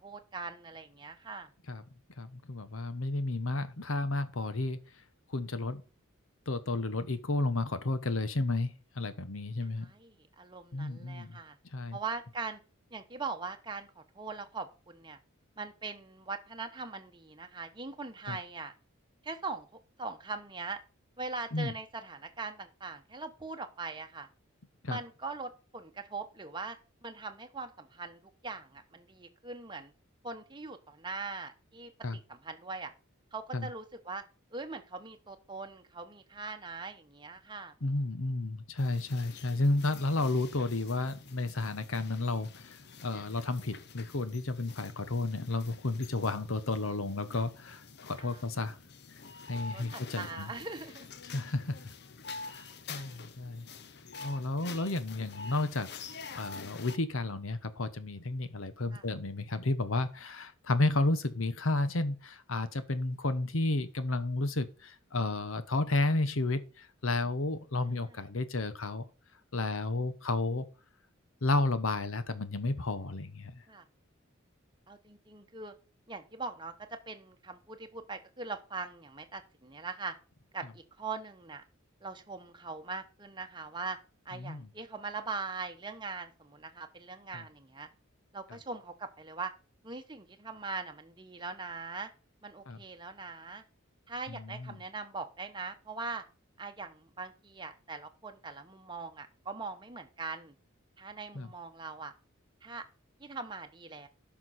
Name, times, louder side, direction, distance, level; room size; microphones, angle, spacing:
voice 1, 0.0-1.5 9.6-11.6 11.9-12.6 12.9-15.2 15.6-18.7 19.2-19.7 20.0-20.8 21.2-24.3 24.9-26.8 27.0-29.9 30.2-32.9 33.3-34.2 34.5-37.7 48.2-48.4 49.7-51.1 52.9-53.2 54.6-54.8 58.9-59.1 67.8-68.2 73.7-73.8 74.9-75.7 76.1-76.7 77.1-80.1 80.5-81.6 82.0-84.0 84.2-87.9 88.3-89.5 89.8-92.1 92.4-93.6 94.1-96.2 96.6-100.5 101.0-102.1 102.6-102.8 103.2-104.1, right 4 dB, 20° right, 1.0 m, -41 dB
voice 2, 2.2-4.8 5.3-5.8 6.5-9.9 10.7-11.4 11.7-12.0 18.3-18.4 21.5-21.7 24.8-25.0 32.0-32.2 33.5-33.7 37.8-48.8 49.5-50.5 51.3-51.8 52.4-53.7 54.2-55.9 56.4-69.1 69.5-70.7 71.4-73.6 84.4-84.7 87.3-87.4 92.7-92.8 94.3-94.8 101.3-101.5, left 2 dB, 75° left, 1.0 m, -32 dB
sound 1, 38.8-57.0, left 4 dB, 50° left, 0.7 m, -48 dB
11.0 x 6.0 x 4.1 m
head